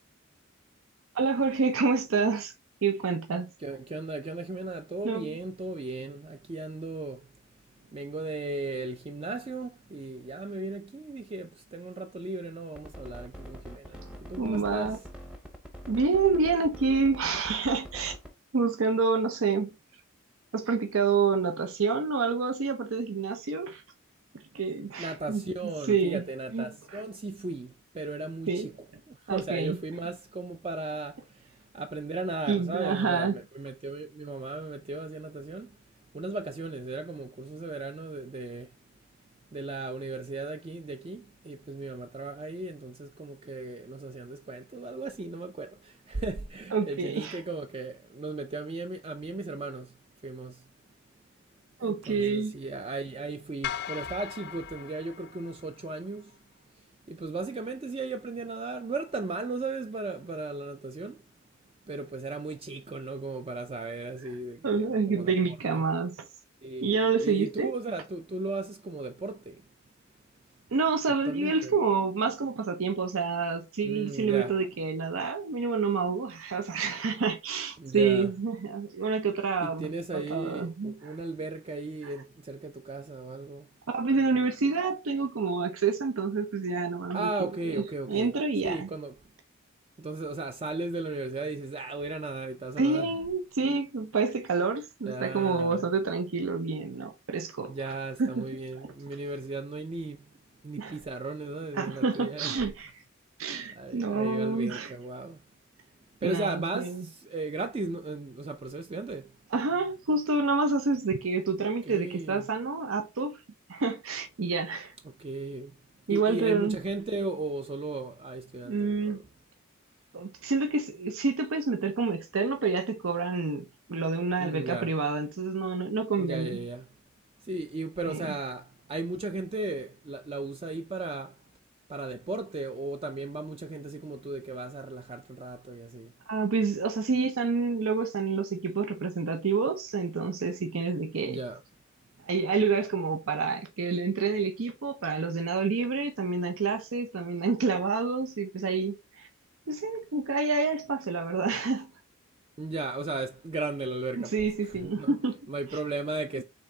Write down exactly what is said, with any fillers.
Hola Jorge, ¿cómo estás? ¿Qué cuentas? ¿Qué, qué onda? ¿Qué onda, Jimena? Todo No, bien, todo bien. Aquí ando, vengo del gimnasio y ya me vine aquí y dije, pues tengo un rato libre, ¿no? Vamos a hablar aquí con Jimena. ¿Y tú cómo va estás? bien, bien aquí buscando, no sé, ¿has practicado natación o algo así aparte del gimnasio? Que Natación, sí, fíjate, natación sí fui, pero era muy sí, chico. O ok. sea, yo fui más como para aprender a nadar, Y, ¿sabes? O sea, ajá, me, me metió, mi, mi mamá me metió hacia natación. Unas vacaciones, era como cursos de verano de, de, de la universidad de aquí, de aquí, y pues mi mamá trabaja ahí, entonces como que nos hacían descuentos o algo así, no me acuerdo. ok, El chiste es que como que nos metió a mí, y a, mi, a mí y a mis hermanos, fuimos, ok. entonces sí, ahí, ahí fui, pero estaba chico, tendría yo creo que unos ocho años, y pues básicamente sí, ahí aprendí a nadar, no era tan malo, ¿sabes? Para, para la natación, pero pues era muy chico, ¿no? Como para saber así, de que, Ay, qué como técnica deporte. más. ¿Y ya Y, lo y tú, o seguiste? sea, tú, tú lo haces como deporte, No, o sea, igual es actualmente. como más como pasatiempo, o sea, sí, sí Mm, le meto ya, de que nadar, mínimo no me ahogo, o sea, sí, ya. una que ¿Y otra tienes patada. ahí una alberca ahí en- cerca de tu casa o algo? Ah, pues en la universidad tengo como acceso, entonces pues ya nomás de Ah, ok, que ok, ok. entro y Sí, ya. cuando... Entonces, o sea, sales de la universidad y dices, ah, voy a ir a nadar y te vas a Sí, nadar. sí, para este calor está como Ah, bastante tranquilo, bien, ¿no? Fresco. ya está muy bien. En mi universidad no hay ni, ni pizarrones, ¿no? En la tuya hay, hay No, alberca, wow. Pero, o sea, nada, sí. vas eh, gratis, ¿no? En- o sea, por ser estudiante. Ajá, justo nada más haces de que tu Ok, trámite de que estás sano, apto, y ya. ok. ¿Y, Igual y hay te, mucha gente o, o solo hay estudiantes o mm, algo? siento que sí sí te puedes meter como externo, pero ya te cobran lo de una Mm, alberca ya, privada, entonces no, no, no ya, ya, conviene. ya. Sí, y, pero, o Sí. sea, hay mucha gente la, la usa ahí para, para deporte o también va mucha gente así como tú de que vas a relajarte un rato y así. Ah, pues, o sea, sí están, luego están los equipos representativos, entonces sí tienes de que Ya, hay, hay lugares como para que le entren el equipo, para los de nado libre, también dan clases, también dan clavados, y pues ahí, pues sí, como que hay, hay espacio, la verdad. ya, o sea, es grande la alberca, Sí, pues. sí, sí. No, no hay problema de que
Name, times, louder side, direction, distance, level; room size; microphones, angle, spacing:
voice 1, 1.1-2.5 2.8-3.5 5.0-5.4 14.0-14.1 14.4-15.0 15.9-18.2 18.5-19.7 20.5-23.8 24.5-26.2 26.5-27.0 28.5-28.7 29.3-29.8 32.5-33.3 46.7-47.4 51.8-52.6 64.6-66.3 66.8-67.7 70.7-81.2 82.0-82.1 83.9-88.9 92.8-98.4 98.7-98.9 100.8-101.0 101.7-102.9 103.4-104.9 106.2-107.1 109.5-113.4 113.7-114.9 116.1-116.8 118.6-119.2 120.1-126.7 128.1-128.4 136.3-141.4 142.2-149.3 149.7-151.9 154.2-155.4 156.4-156.5, right 4 dB, 85° right, 0.6 m, -28 dB
voice 2, 3.6-7.3 7.9-15.0 25.0-28.7 29.1-31.3 31.7-35.7 36.1-38.7 39.5-49.9 50.2-50.6 51.8-56.3 57.1-61.2 61.9-65.4 65.7-65.8 66.6-69.6 71.3-71.8 73.8-74.6 77.8-78.3 79.6-83.7 87.1-88.3 88.6-89.1 90.0-93.1 95.1-95.9 97.7-100.3 100.6-102.5 103.8-105.4 106.2-109.3 111.8-112.5 115.1-115.8 116.1-119.2 124.4-124.9 126.2-126.9 127.4-131.4 131.9-136.1 141.2-141.6 152.6-155.1 155.5-156.4, right 3 dB, 25° right, 0.3 m, -36 dB
sound 1, 12.8-18.3, equal, 5° right, 0.7 m, -44 dB
sound 2, 53.6-56.0, left 10 dB, 50° left, 0.4 m, -38 dB
5.3 x 3.5 x 2.7 m
head